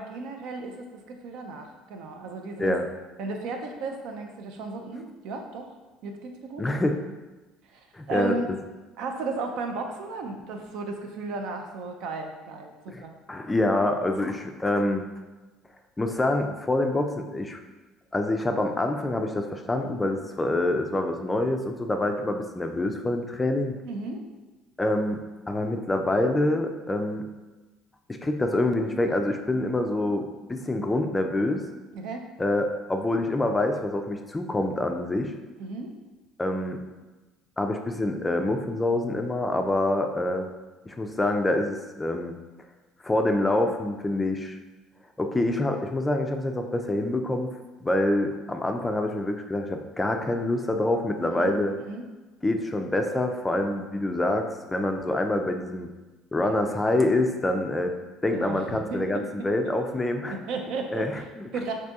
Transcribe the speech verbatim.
Generell ist es das Gefühl danach, genau. Also dieses, Ja. wenn du fertig bist, dann denkst du dir schon so, hm, ja, doch, jetzt geht's mir gut. Ja, Ähm, das, hast du das auch beim Boxen dann? Das ist so das Gefühl danach, so geil, geil, super. ja, also ich ähm, muss sagen, vor dem Boxen, ich, also ich habe am Anfang habe ich das verstanden, weil es, war- äh, es war was Neues und so, da war ich immer ein bisschen nervös vor dem Training. Mhm. Ähm, aber mittlerweile, ähm, ich kriege das irgendwie nicht weg. Also ich bin immer so ein bisschen grundnervös, Okay. äh, obwohl ich immer weiß, was auf mich zukommt an sich. Mhm. Ähm, habe ich ein bisschen äh, Muffensausen immer, aber äh, ich muss sagen, da ist es ähm, vor dem Laufen, finde ich, okay, ich, hab, ich muss sagen, ich habe es jetzt auch besser hinbekommen, weil am Anfang habe ich mir wirklich gedacht, ich habe gar keine Lust darauf. Mittlerweile Mhm. geht es schon besser, vor allem, wie du sagst, wenn man so einmal bei diesem Runners High ist, dann äh, denkt man, man kann es mit der ganzen Welt aufnehmen. Äh, Gut, dann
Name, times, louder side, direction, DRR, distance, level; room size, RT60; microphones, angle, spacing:
voice 1, 0.0-2.8 3.2-6.7 7.7-8.5 9.0-13.1 23.9-24.2 31.9-32.3 35.6-35.9 51.2-51.5 51.9-52.0 58.3-59.3 60.3-61.1 61.5-61.7, right 3 dB, 70° right, 4 dB, 0.4 m, -34 dB
voice 2, 6.6-7.0 7.9-8.4 12.9-13.0 13.3-15.0 16.0-17.6 18.1-23.8 24.8-27.3 28.1-31.6 32.4-35.3 36.4-36.8 37.6-40.5 40.9-42.3 43.0-44.6 45.2-47.5 47.8-51.7 52.4-55.9 56.3-57.9 58.2-60.4 60.9-61.5, left 1 dB, 15° left, 4 dB, 0.3 m, -26 dB
2.7 x 2.6 x 3.4 m, 1.2 s
supercardioid pair, 100°, 0 cm